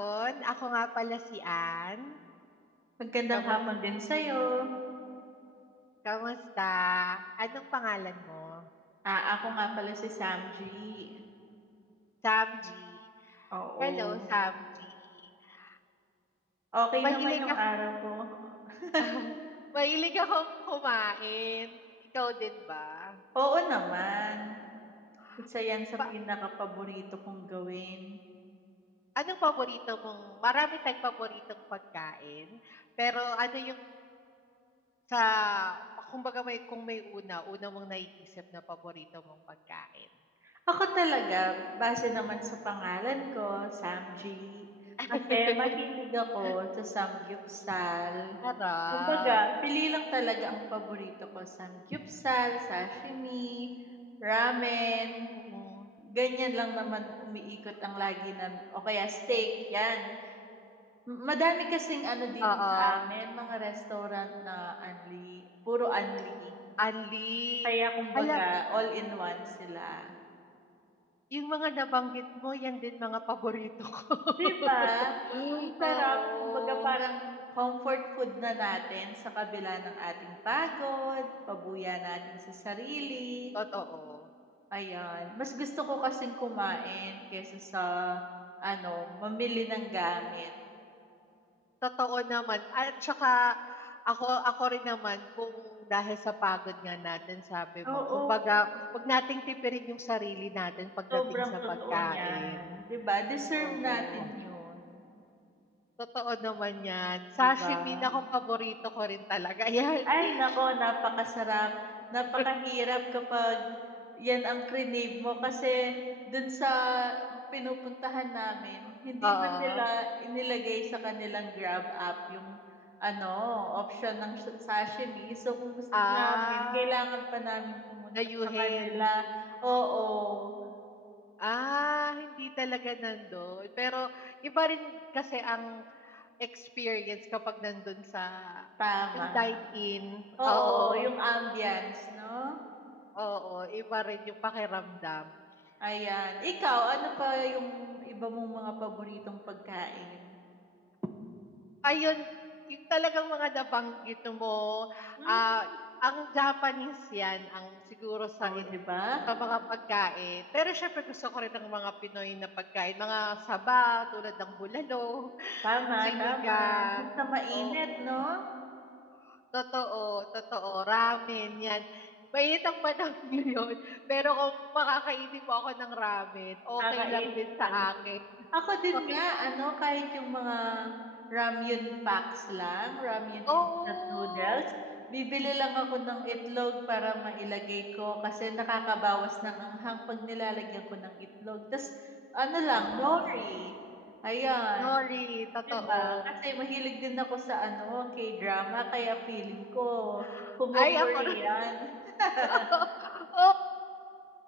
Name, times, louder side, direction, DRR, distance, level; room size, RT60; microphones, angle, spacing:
voice 1, 0.0-2.2 3.3-3.6 6.0-8.7 12.2-13.0 13.4-13.5 13.8-14.9 15.2-15.8 17.0-17.6 19.0-19.3 19.7-21.8 22.1-23.2 25.2-25.5 26.0-26.1 29.2-31.4 31.7-33.8 35.1-38.1 38.5-39.4 39.7-40.1 45.0-45.5 46.4-46.5 48.4-49.4 55.5-55.9 62.4-63.1 66.8-67.7 68.1-68.4 71.3-74.4 75.3-76.9 83.5-84.3 91.8-98.7 98.9-101.2 101.7-102.8 103.6-104.3 106.1-110.4 119.2-119.8 125.9-127.0 128.1-129.0 131.4-136.2 136.5-138.7 139.1-141.1 143.1-145.2 151.8-152.2 152.7-155.7 156.0-158.8 159.3-162.5 162.7-168.1 169.3-178.2 183.5-184.6 192.7-193.3 194.8-196.2 200.2-201.4 202.4-203.5, left 3 dB, 15° left, 12 dB, 0.4 m, -33 dB
voice 2, 3.0-4.7 9.0-11.2 13.5-14.3 16.7-19.0 23.3-24.6 25.5-28.2 40.7-44.7 45.1-48.4 48.9-53.7 54.2-55.3 56.0-60.1 61.1-62.4 62.7-66.5 67.6-70.1 74.4-75.1 75.5-82.4 82.6-83.5 84.7-88.2 88.6-90.5 97.8-98.3 101.1-105.0 107.6-108.1 110.1-111.7 112.1-113.7 114.2-115.9 116.3-122.6 123.0-128.2 128.6-130.5 138.8-139.5 140.4-142.6 145.8-150.4 151.0-151.1 155.2-155.4 158.4-159.2 165.6-168.5 176.8-177.3 177.6-177.9 178.5-180.9 181.3-183.5 184.1-184.6 185.1-191.9 192.3-193.7 194.2-194.9 195.7-200.2 200.6-201.9 202.2-202.6, right 1 dB, 15° right, 6 dB, 0.9 m, -33 dB
22.5 x 7.6 x 6.2 m, 2.7 s
head